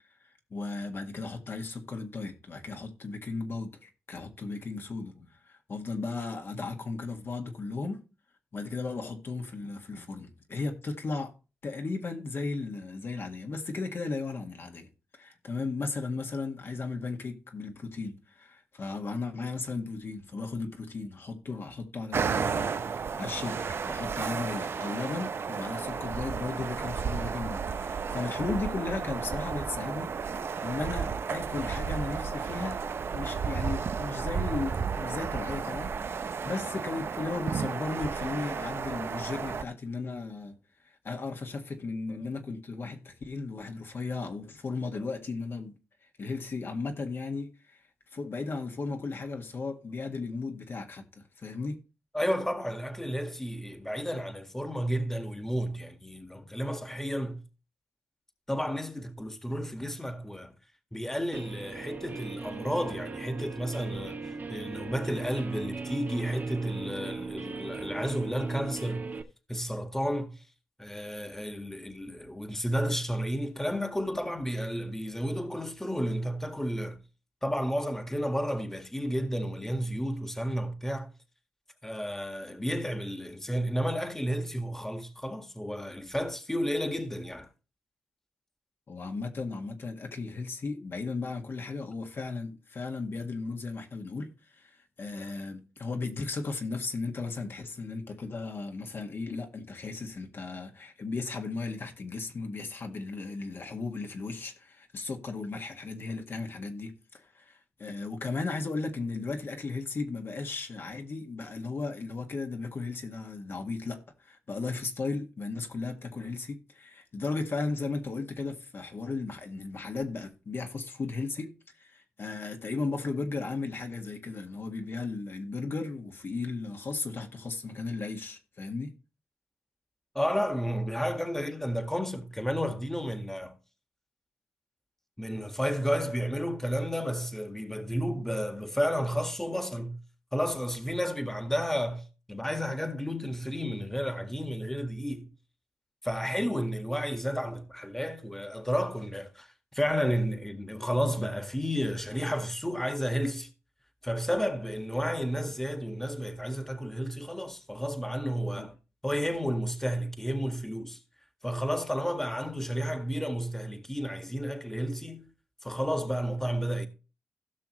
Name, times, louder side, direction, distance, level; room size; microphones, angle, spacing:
voice 1, 0.2-8.0 8.5-11.3 11.6-14.9 15.2-32.8 33.1-40.5 40.8-45.7 46.2-47.8 48.1-51.8 88.9-128.9 158.6-158.7, left 3 dB, 60° left, 1.9 m, -36 dB
sound 1, 22.1-39.6, right 6 dB, 60° right, 0.7 m, -33 dB
voice 2, 52.1-57.4 58.5-60.5 60.9-64.2 64.5-69.1 69.5-70.4 70.8-77.0 77.4-81.1 81.8-87.5 130.2-133.5 135.2-140.0 140.3-145.3 146.0-153.5 154.0-158.7 159.0-161.0 161.4-165.3 165.6-166.9, equal, 10° left, 1.8 m, -32 dB
Guitar, 61.3-69.2, right 4 dB, 40° right, 1.5 m, -38 dB
16.5 x 6.0 x 3.2 m
supercardioid pair, 50°, 5 cm